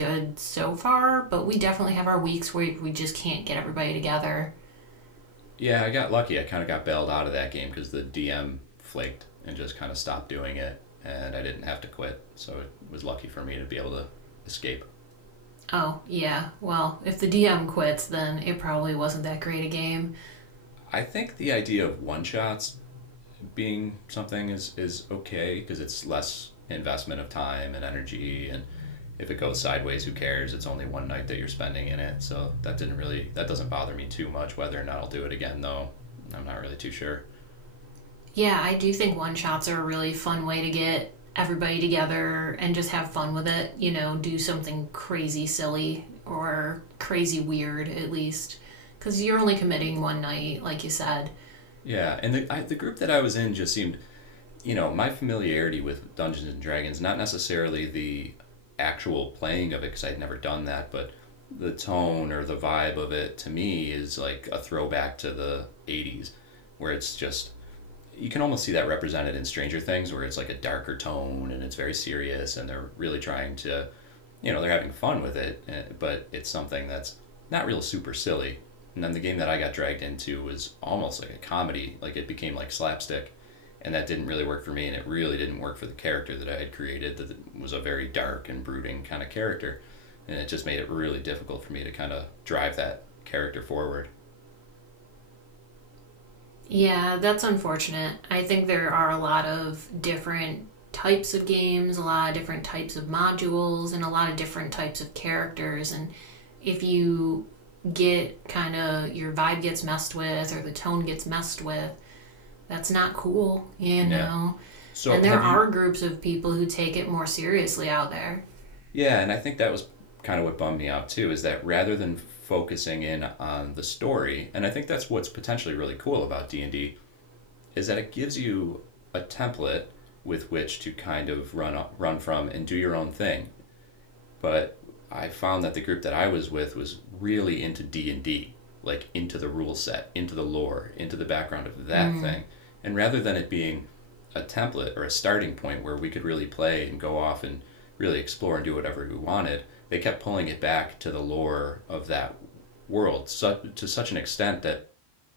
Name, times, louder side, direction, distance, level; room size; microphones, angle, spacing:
voice 1, 0.0-4.5 15.7-20.1 28.2-28.3 31.3-33.0 33.5-33.7 38.4-41.0 41.4-46.0 46.3-48.5 49.0-51.3 96.7-100.6 100.9-106.1 106.6-107.4 107.8-111.9 112.7-114.5 115.1-118.4 141.9-142.4, right 3 dB, 60° right, 1.0 m, -26 dB
voice 2, 5.6-9.1 9.4-10.7 11.0-14.1 14.5-14.8 20.9-22.7 23.4-35.9 36.2-37.2 51.8-58.3 58.8-61.2 61.5-67.5 68.1-77.1 77.5-78.6 79.0-83.6 83.8-93.0 93.3-94.1 114.0-114.3 114.9-115.6 118.9-119.8 120.2-126.9 127.7-128.8 129.1-129.8 130.2-133.5 134.4-138.5 138.8-142.4 142.8-143.9 144.3-152.3 152.9-154.7, left 4 dB, 70° left, 0.9 m, -29 dB
2.8 x 2.6 x 4.2 m
omnidirectional pair, 1.3 m